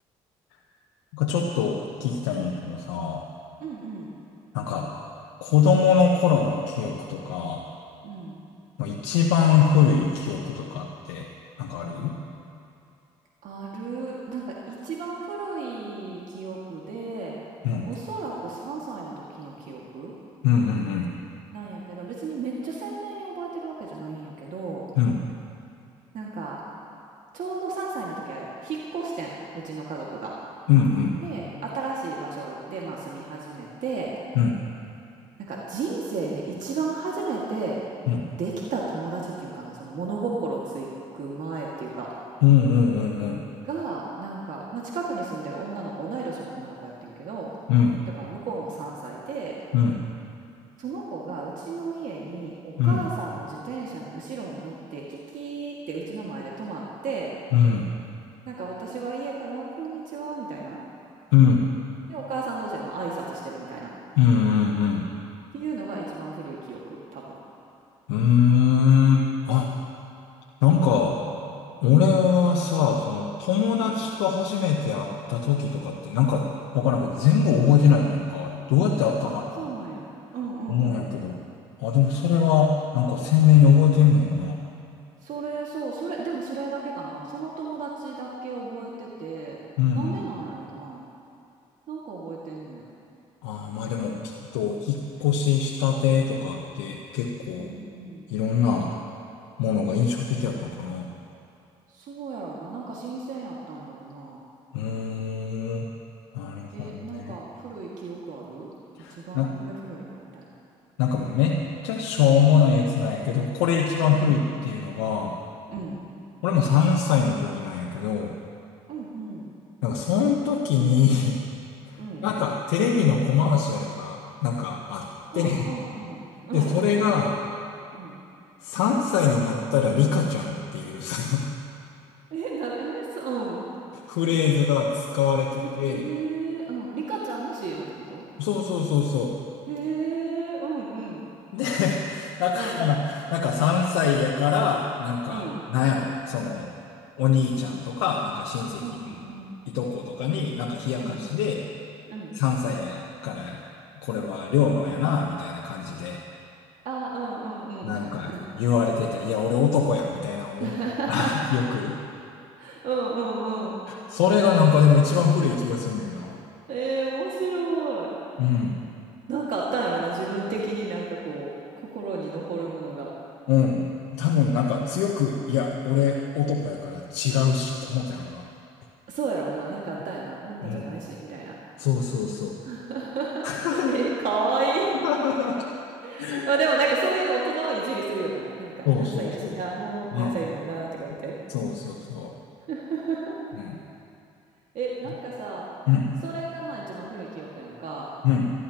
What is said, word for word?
なんかちょっと聞きたいんやけどさ、うんうん。なんか子供の頃の記憶とか、うん。もう一番古い記憶とかってなんかある？ある。なんか一番古い記憶で、うん。おそらくさんさいの時の記憶うんうんなんやけど、別にめっちゃ鮮明に覚えてるわけじゃないんやけど、うん。うん。なんかちょうどさんさいの時は引っ越してん、うちの家族が。うんうん。で、新しい場所でまあ住み始めて、うん。なんか人生で一番初めてうん。できた友達っていうかな、その物心つく前っていうか、うんうんうんが、なんか、まあ、近くに住んでる女の子、同い年の女の子やってんけど、うん。うん。だから向こうもさんさいで、うん。その子がうちの家におうん。母さんの自転車の後ろに乗ってキキーってうちの前で止まって、うん。なんか私は家から「こんにちは」みたいな。うん。で、お母さん同士でも挨拶してるみたいなっうんうんていうのが一番古い記憶、多分。うん。うーん。あ、なんか俺はさ、その友達と初めて会った時とかってなんかわからんけど全部覚えてないねんか。どうやって会ったかあ、なそうなんや。うんうん思うんやけうん。ど、あ、でもそれはなんか鮮明に覚えてんねんよな。それ、そうそれでもそれだけかな、その友達だけ覚えてて、うん。なんでなんやろな。なんか覚えてんねん。ああ、まあでもきっと引っ越ししたてとかって結構うん。いろんなものが印象的やったんかな。そうやろな、なんか新鮮やったんやろな。うーん、なるほどえ、なんね。か古い記憶ある？一番こな、れ古いなみたいな。なんかめっちゃしょうもないやつなんやけど、これ一番古いっていうのが、うん俺もさんさいの時なんやけど、うんうんなんかその時に、なんうんかテレビのコマーシャルがなんかあって、うんうんうで、そんれがうんさんさいになったらリカちゃんっていうさ、え、誰ですうんフレーズが使われてて、えー、うん、リカちゃんの シーエム ってこと？そうそうそうそへえ、うんうんう。で、だから、なんかさんさいやから、なんか、うんなんやろ、その、お兄ちゃんとか、なんか親うん戚、いとことかに、なんか冷やかしで、うんさんさいやから、これは龍馬やな、みたいな感じで、あうんうんなんか言われてて、いや、俺男や、みたいな思ってたら、よく、うんうんうんうんそれがなんかでも一番古い気がするんだよな。えー、面白い。うん。なんかあったんやろな、自分的になんかこう心に残るものが。うん。多分なんか強く、いや、俺男やから違うし、と思ったよな。そうやろな、なんかあったんやな、女じゃないうん。しみたいな。そうそうそう。え、かわいい。あ、でもなんかそういうの大人はいじりするよな。なんかそうそう何歳やしな、そもうう。何歳やんなとか言って。そうそうそう。うん。え、なんかさ、うん。それがまあ一番古い記憶やんか。うん。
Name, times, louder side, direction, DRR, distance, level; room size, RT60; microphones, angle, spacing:
voice 1, 1.1-3.2 4.5-4.9 5.4-7.6 8.8-11.3 11.6-12.1 17.6-17.9 20.4-21.1 24.9-25.2 30.7-31.1 34.3-34.6 38.1-38.2 42.4-43.4 47.7-48.0 49.7-50.0 52.8-53.0 57.5-57.9 61.3-61.6 64.2-65.0 68.1-69.8 70.6-71.2 71.8-76.5 76.7-79.6 80.7-81.4 81.8-84.6 89.8-90.2 93.4-97.7 98.3-98.9 99.6-101.1 104.7-105.9 106.3-107.3 109.0-109.5 111.0-111.6 111.8-115.4 116.4-118.3 119.8-121.4 121.9-122.0 122.2-125.1 125.3-125.7 126.5-127.4 128.6-131.5 134.1-136.0 138.4-139.3 141.5-145.4 145.7-146.7 147.2-149.2 149.7-151.6 152.3-153.6 154.0-156.2 157.8-160.8 161.1-161.9 163.9-166.4 168.4-168.8 173.5-173.9 174.1-178.5 180.6-180.9 181.8-182.6 183.4-184.0 185.0-185.7 186.2-186.5 188.8-189.6 190.1-190.3 191.5-192.3 193.6-193.8 195.9-196.1 198.2-198.5, left 7 dB, 85° left, -1 dB, 0.9 m, -23 dB
voice 2, 3.6-4.1 8.0-8.4 11.8-12.1 13.4-17.4 17.8-20.1 21.5-24.9 26.1-26.6 27.3-30.3 31.2-34.1 35.5-37.8 38.3-40.9 41.1-42.1 43.6-47.5 48.2-49.5 50.8-57.3 58.5-60.8 62.1-63.9 65.5-66.8 67.1-67.2 79.6-81.1 85.2-89.6 89.9-91.0 91.9-92.8 97.6-98.3 101.9-104.4 106.7-108.7 109.1-110.4 114.1-114.2 115.7-116.0 118.9-119.5 122.0-122.3 125.3-126.8 127.9-128.2 132.3-133.6 135.6-138.2 139.7-141.2 142.5-142.8 145.3-145.6 148.8-149.6 151.0-151.2 152.1-152.3 156.9-158.4 160.6-161.3 162.6-163.8 166.7-168.1 169.3-171.5 171.8-173.1 179.1-181.5 182.6-184.9 186.0-191.3 192.7-193.4 194.7-195.7 196.2-198.1, right 4 dB, 65° right, -3 dB, 2.0 m, -32 dB
26.0 x 12.5 x 2.9 m, 2.6 s
hypercardioid pair, 50°, 14 cm